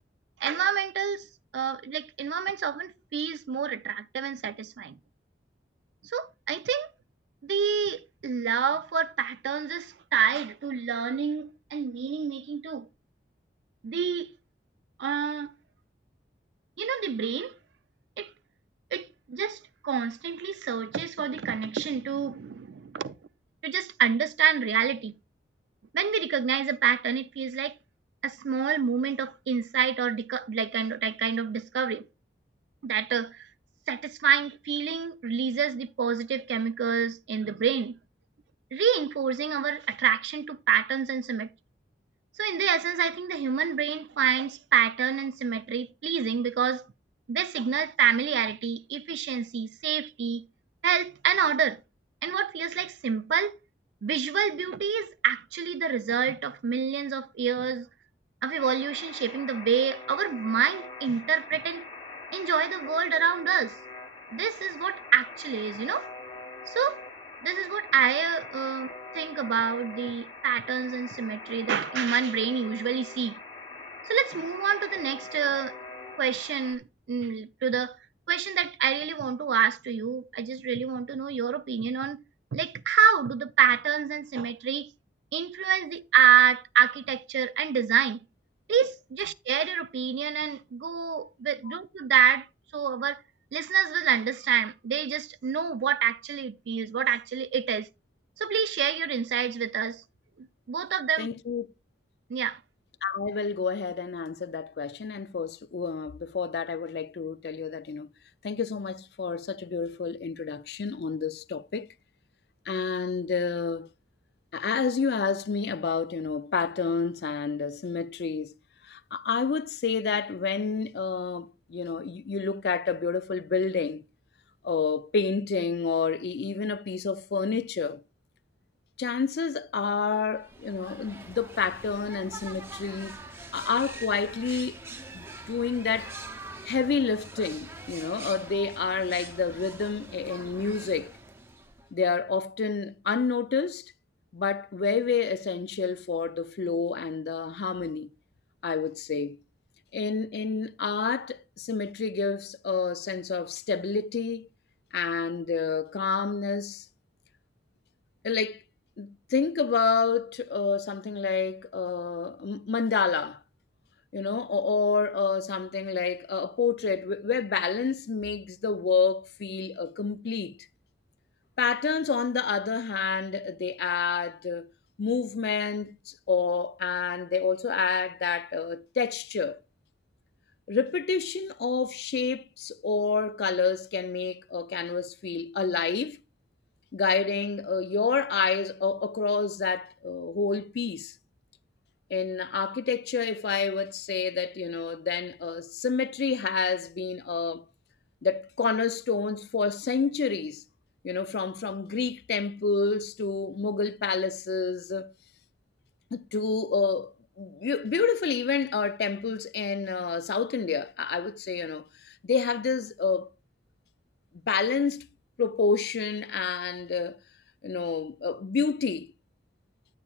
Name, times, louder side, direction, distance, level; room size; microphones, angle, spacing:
voice 1, 0.4-1.3 1.5-5.0 6.0-6.9 7.4-12.9 13.8-14.3 15.0-15.5 16.8-17.5 18.2-18.3 18.9-23.1 23.6-25.1 25.9-27.7 28.2-32.1 32.8-33.5 33.9-38.0 38.7-41.5 42.4-46.8 47.3-50.4 50.8-51.8 52.2-53.5 54.0-57.9 58.4-61.9 62.3-63.8 64.3-66.1 66.7-67.0 67.4-73.3 74.0-75.8 76.2-78.0 78.3-82.2 82.5-84.9 85.3-88.2 88.7-92.5 92.7-93.2 93.5-97.9 98.4-100.0 100.4-101.3 102.3-102.6, right 7 dB, 85° right, 0.4 m, -27 dB
Alarm, 58.5-76.7, left 3 dB, 30° left, 1.2 m, -43 dB
voice 2, 101.2-101.7 103.0-108.1 108.4-111.9 112.7-113.9 114.5-118.5 118.9-124.0 124.6-128.0 129.0-133.2 133.5-134.8 135.1-136.1 136.7-141.1 141.9-143.9 144.3-148.1 148.6-149.4 149.9-154.5 154.9-156.8 158.2-158.6 159.0-163.4 164.1-170.6 171.6-174.7 175.0-179.6 180.7-186.2 186.9-191.1 192.1-197.6 198.2-200.6 201.0-205.1 206.1-211.9 212.2-213.3 214.5-215.1 215.4-217.2 217.6-219.1, left 5 dB, 65° left, 0.4 m, -28 dB
sound 1, 130.3-142.0, right 2 dB, 15° right, 0.6 m, -44 dB
9.7 x 8.6 x 2.3 m
head